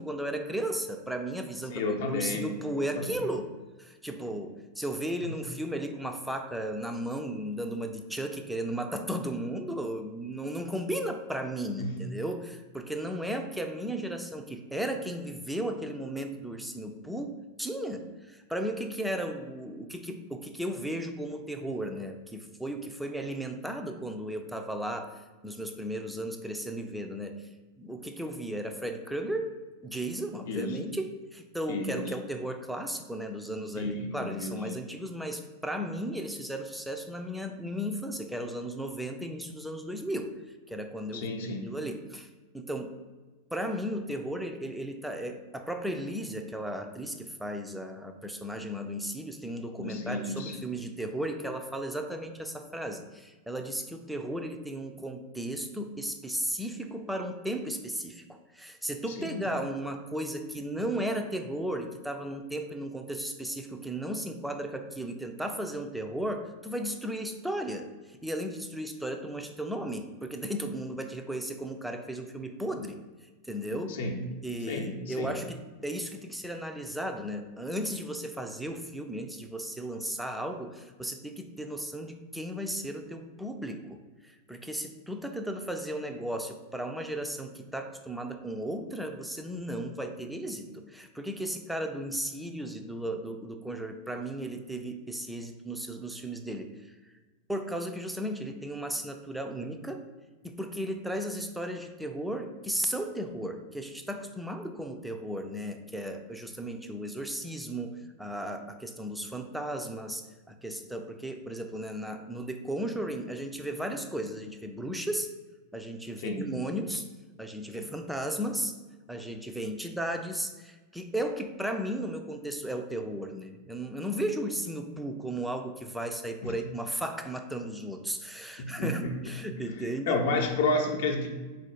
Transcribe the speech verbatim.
quando eu era criança. Pra mim, a visão Sim, que eu tenho do Ursinho Pooh é aquilo. Tipo, se eu ver ele num filme ali com uma faca na mão, dando uma de Chuck, querendo matar todo mundo, não, não combina pra mim, entendeu? Porque não é o que a minha geração, que era quem viveu aquele momento do Ursinho Pooh, tinha. Pra mim, o que que era o, o, que, que, o que que eu vejo como terror, né? Que foi o que foi me alimentado quando eu tava lá nos meus primeiros anos crescendo e vendo, né? O que que eu via? Era Freddy Krueger, Jason, obviamente. Isso. Então, Isso. que era o que é o terror clássico, né, dos anos ali. Claro, eles são mais antigos, mas pra mim eles fizeram sucesso na minha, na minha infância, que era os anos noventa e início dos anos dois mil, que era quando eu sim, vi aquilo ali. Então, pra mim o terror, ele, ele tá... É, a própria Elise, aquela atriz que faz a, a personagem lá do Insidious, tem um documentário sim, sobre sim. filmes de terror e que ela fala exatamente essa frase. Ela diz que o terror, ele tem um contexto específico para um tempo específico. Se tu Sim. pegar uma coisa que não era terror e que estava num tempo e num contexto específico que não se enquadra com aquilo e tentar fazer um terror, tu vai destruir a história. E além de destruir a história, tu mancha teu nome, porque daí todo mundo vai te reconhecer como um cara que fez um filme podre, entendeu? Sim. E sim, eu sim. acho que é isso que tem que ser analisado, né? Antes de você fazer o filme, antes de você lançar algo, você tem que ter noção de quem vai ser o teu público. Porque se tu tá tentando fazer um negócio para uma geração que tá acostumada com outra, você não vai ter êxito. Por que que esse cara do Insidious e do, do, do Conjuring, para mim, ele teve esse êxito nos, seus, nos filmes dele? Por causa que justamente ele tem uma assinatura única e porque ele traz as histórias de terror que são terror, que a gente está acostumado como terror, né? Que é justamente o exorcismo, a, a questão dos fantasmas, a questão... Porque, por exemplo, né, na, no The Conjuring, a gente vê várias coisas. A gente vê bruxas, a gente vê Sim. demônios, a gente vê fantasmas, a gente vê entidades, que é o que, para mim, no meu contexto, é o terror, né? Eu não, eu não vejo o Ursinho Pooh como algo que vai sair por aí com uma faca matando os outros. Entende? É o mais próximo que a gente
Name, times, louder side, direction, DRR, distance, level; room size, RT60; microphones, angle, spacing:
voice 1, 0.0-3.5 3.8-27.4 27.8-29.5 29.8-40.3 40.7-41.4 41.6-42.3 42.5-42.9 43.5-58.2 58.5-73.0 73.4-73.9 74.4-96.7 97.5-100.0 100.4-115.3 115.7-117.1 117.4-118.7 119.1-130.2, right 1 dB, ahead, 5 dB, 0.4 m, -35 dB
voice 2, 1.7-2.5 2.8-3.1 5.2-5.3 11.8-12.0 30.5-30.9 31.7-32.1 33.7-34.6 41.1-41.7 49.8-50.6 59.2-59.4 73.9-74.2 74.7-75.3 116.2-116.6 117.7-117.8 126.4-126.5 128.6-129.4 129.8-131.3, left 2 dB, 55° left, 1 dB, 0.7 m, -31 dB
4.0 x 2.5 x 4.4 m, 1.3 s
figure-of-eight pair, 90°, 0 cm